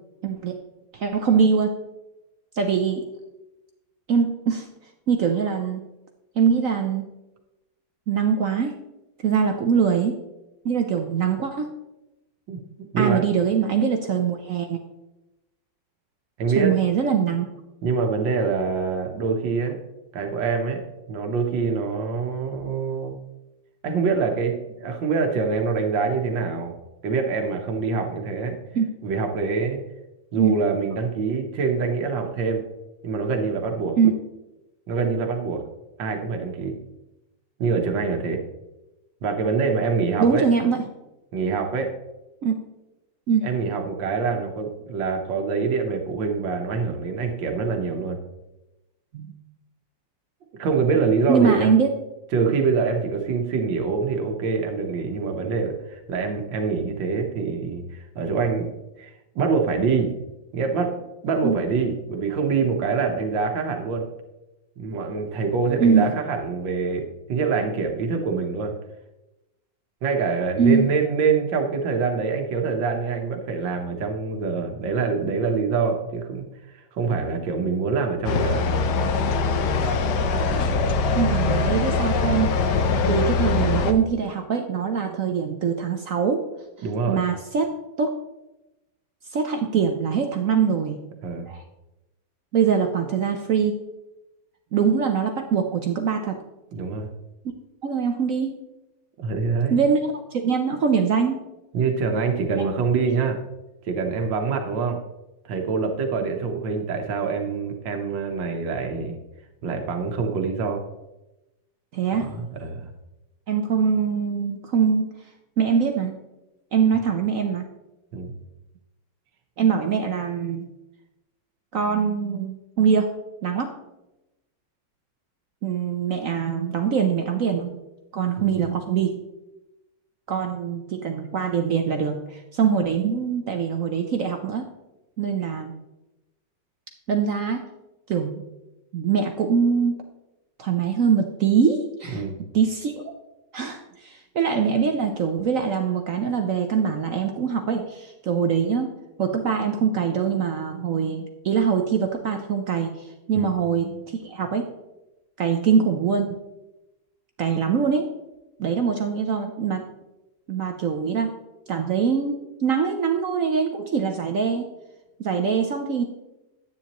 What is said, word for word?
Em em không đi luôn. Tại vì em như kiểu như là em nghĩ là nắng quá ấy. Thực ra là cũng lười ấy. Như là kiểu nắng quá. Nhưng Ai mà mà đi được ấy, mà anh biết là trời mùa hè này. anh Trời mùa biết, hè rất là nắng. nhưng mà vấn đề là đôi khi ấy, cái của em ấy nó đôi khi nó, anh không biết là cái à, không biết là trường em nó đánh giá như thế nào cái việc em mà không đi học như thế ấy. Ừ. Vì học đấy Ừ. dù là mình đăng ký trên danh nghĩa là học thêm nhưng mà nó gần như là bắt buộc, Ừ. nó gần như là bắt buộc ai cũng phải đăng ký, như ở trường anh là thế. Và cái vấn đề mà em nghỉ học Đúng ấy, trường em vậy. nghỉ học ấy Ừ. Ừ. em nghỉ học một cái là nó có là có giấy điện về phụ huynh và nó ảnh hưởng đến anh kiểm rất là nhiều luôn, không cần biết là lý do Nhưng gì mà anh nhá. biết Trừ khi bây giờ em chỉ có xin xin nghỉ ốm thì ok em được nghỉ, nhưng mà vấn đề là em em nghỉ như thế thì ở chỗ anh bắt buộc phải đi, nghĩa bắt bắt buộc phải đi, bởi vì không đi một cái là đánh giá khác hẳn luôn. Mọi thầy cô sẽ Ừ. đánh giá khác hẳn về thứ nhất là anh kiểm ý thức của mình luôn, ngay cả Ừ. nên nên nên trong cái thời gian đấy anh thiếu thời gian nhưng anh vẫn phải làm ở trong giờ đấy, là đấy là lý do chứ không không phải là kiểu mình muốn làm ở trong giờ. Không phải đấy, biết sao không? Vì cái thời điểm mà ôn thi đại học ấy, nó là thời điểm từ tháng sáu, Đúng rồi. mà xét tốt xét hạnh kiểm là hết tháng năm rồi. Ờ. Bây giờ là khoảng thời gian free. Đúng là nó là bắt buộc của trường cấp ba thật. Đúng rồi. Bao giờ em không đi? Ở đây đấy. Viên nữa, trường em nó không điểm danh. Như trường anh chỉ cần mà không đi nhá, chỉ cần em vắng mặt đúng không? Thầy cô lập tức gọi điện cho phụ huynh tại sao em em này lại lại vắng không có lý do. Thế á? Ờ. Em không không mẹ em biết mà. Em nói thẳng với mẹ em mà. Ừ. Em bảo với mẹ là con không đi đâu, nắng lắm. Ừ, mẹ đóng tiền thì mẹ đóng tiền, con không đi là con không đi, con chỉ cần qua điểm liệt là được. Xong hồi đấy, tại vì hồi đấy thi đại học nữa nên là đâm ra kiểu mẹ cũng thoải mái hơn một tí, Ừ. một tí xíu. Với lại mẹ biết là kiểu, với lại là một cái nữa là về căn bản là em cũng học ấy, kiểu hồi đấy nhá, hồi cấp ba em không cày đâu, nhưng mà hồi ý là hồi thi vào cấp ba thì không cày, nhưng mà Ừ. hồi thi đại học ấy cày kinh khủng luôn, cày lắm luôn ấy. Đấy là một trong những lý do mà mà kiểu nghĩ là cảm thấy nắng ấy, nắng nôi này cũng chỉ là giải đe giải đe xong thì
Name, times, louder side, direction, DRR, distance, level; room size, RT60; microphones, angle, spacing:
voice 1, 0.2-0.6 0.9-1.7 2.5-3.1 4.1-4.7 5.1-5.8 6.4-7.1 8.1-8.7 9.2-10.2 10.6-11.7 13.0-14.8 16.6-17.5 28.7-28.9 30.4-30.5 34.0-34.1 40.2-40.8 42.4-42.5 43.3-43.5 49.1-49.3 51.3-51.9 61.4-61.6 65.8-66.1 70.6-70.9 81.1-86.4 87.1-87.7 88.0-88.1 89.3-91.0 91.5-91.6 92.5-93.8 94.7-96.4 97.8-98.6 99.7-101.4 102.6-102.7 111.9-112.3 113.5-115.1 115.6-116.2 116.7-117.7 119.6-120.7 121.7-123.1 123.4-123.7 125.6-127.8 128.1-129.2 130.3-134.7 135.2-135.7 137.1-137.6 138.1-138.4 138.9-140.0 140.6-142.2 142.5-143.1 143.5-148.9 149.2-151.2 151.4-154.7 155.4-156.4 157.4-158.1 158.6-159.8 160.5-161.3 161.7-162.4 162.6-164.7 165.2-166.0, right 6 dB, 60° right, 4 dB, 0.9 m, -23 dB
voice 2, 16.4-17.0 17.8-19.8 20.1-20.8 21.1-23.2 23.8-26.7 27.0-28.6 29.0-29.8 30.3-32.6 33.0-34.0 34.9-35.6 36.0-36.8 37.6-38.4 39.2-40.4 41.3-41.9 43.4-48.2 50.6-51.7 52.3-58.7 59.0-60.1 60.5-60.9 61.2-64.1 64.8-68.7 70.0-76.5 76.7-78.7 86.8-87.2 91.2-91.5 96.7-97.1 99.2-99.8 101.7-103.4 103.9-105.0 105.5-109.2 109.6-110.8 112.1-112.9 118.1-118.4 128.4-128.5 142.1-142.4 153.3-153.5, right 5 dB, 80° right, 3 dB, 1.7 m, -25 dB
sound 1, 78.3-83.9, left 4 dB, 70° left, 1.3 m, -22 dB
10.0 x 9.1 x 3.0 m, 0.97 s
omnidirectional pair, 2.0 m